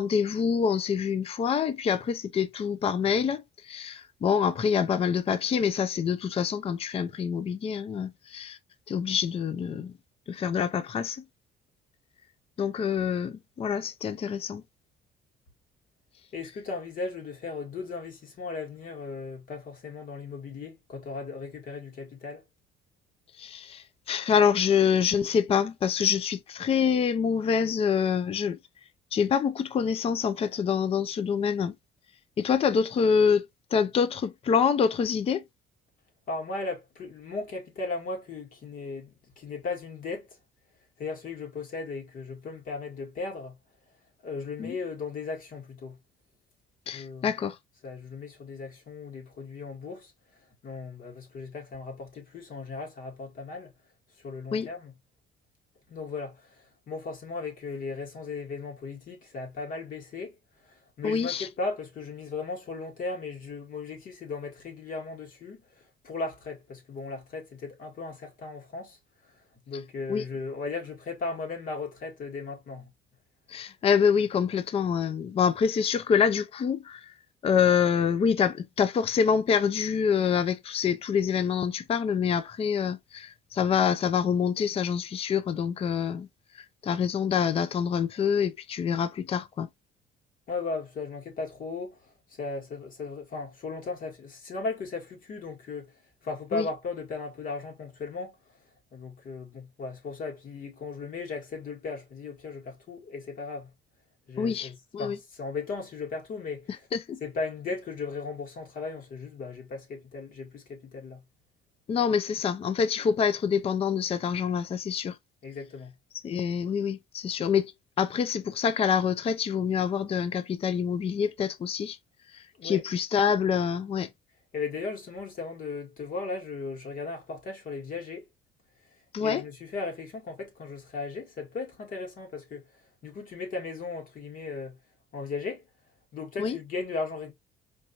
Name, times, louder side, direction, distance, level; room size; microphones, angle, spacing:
voice 1, 0.0-8.6 8.9-9.9 10.3-11.2 12.6-14.6 23.4-28.6 29.1-31.7 32.4-35.4 44.6-44.7 46.9-47.6 54.5-54.7 61.0-61.5 70.1-70.2 73.5-77.1 77.4-86.3 86.8-89.7 96.5-96.7 104.4-105.2 106.9-107.2 111.9-115.2 116.2-117.7 118.0-122.0 122.3-124.1 129.1-129.4 136.4-136.6, left 7 dB, 35° left, 0.5 m, -26 dB
voice 2, 16.3-22.4 36.3-40.3 41.0-43.5 44.2-46.0 46.9-47.3 47.8-50.1 50.6-53.7 54.2-54.9 55.9-60.4 60.6-65.6 66.0-69.0 69.7-72.9 90.5-92.1 92.4-95.9 96.2-98.4 98.9-103.7 104.3-106.9 107.2-111.2 115.4-115.9 122.6-122.8 124.5-128.3 129.2-132.7 133.0-134.8 135.1-135.6 136.1-137.3, left 4 dB, 55° left, 1.9 m, -36 dB
4.6 x 2.6 x 2.8 m
cardioid pair, 110°, 17 cm